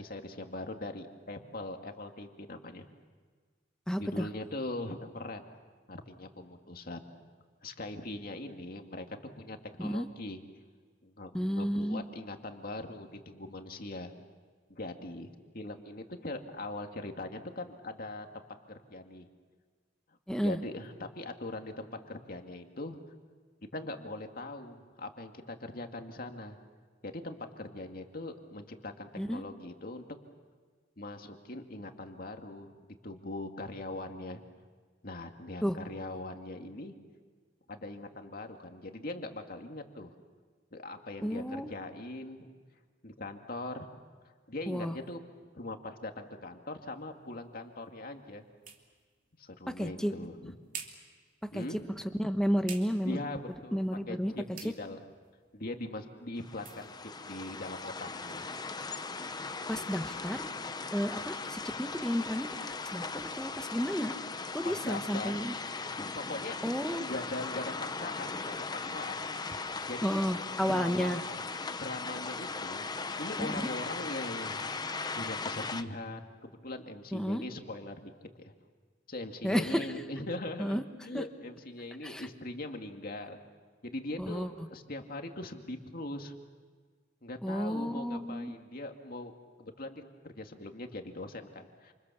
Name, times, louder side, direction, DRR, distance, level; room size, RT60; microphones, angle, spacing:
voice 1, 0.0-2.8 4.0-5.4 5.9-7.0 7.6-9.1 9.4-10.4 11.0-14.1 14.7-18.4 18.7-19.3 20.4-23.0 23.7-26.6 27.0-30.0 31.0-32.7 33.0-34.4 35.0-36.9 37.7-40.1 40.7-42.5 43.0-43.9 44.5-45.2 45.5-48.4 49.4-50.6 51.5-51.9 53.1-55.0 55.5-58.5 64.6-65.4 66.1-68.6 68.9-69.2 69.8-70.2 70.6-71.2 71.7-72.9 73.2-74.6 75.1-78.5 79.1-83.4 83.8-86.3 87.2-89.3 89.6-91.9, left 2 dB, 50° left, 4 dB, 2.3 m, -41 dB
voice 2, 3.9-4.3 9.8-10.1 11.3-12.0 20.3-20.6 29.2-29.4 35.6-35.8 41.2-41.7 44.7-44.9 49.8-50.1 51.5-51.6 52.2-53.2 53.7-54.3 59.7-60.5 60.9-62.5 62.9-64.1 64.5-65.5 66.6-67.0 70.0-71.2 73.4-73.5 77.1-77.4 79.4-79.9 80.6-80.8 81.1-81.2 82.0-82.3 84.2-84.5 87.4-88.5, equal, 5° left, 6 dB, 1.3 m, -32 dB
sound 1, 46.9-58.4, right 6 dB, 45° right, 2.9 m, -53 dB
sound 2, 56.4-75.8, left 4 dB, 20° left, 0.8 m, -38 dB
28.5 x 27.5 x 7.1 m, 1.5 s
head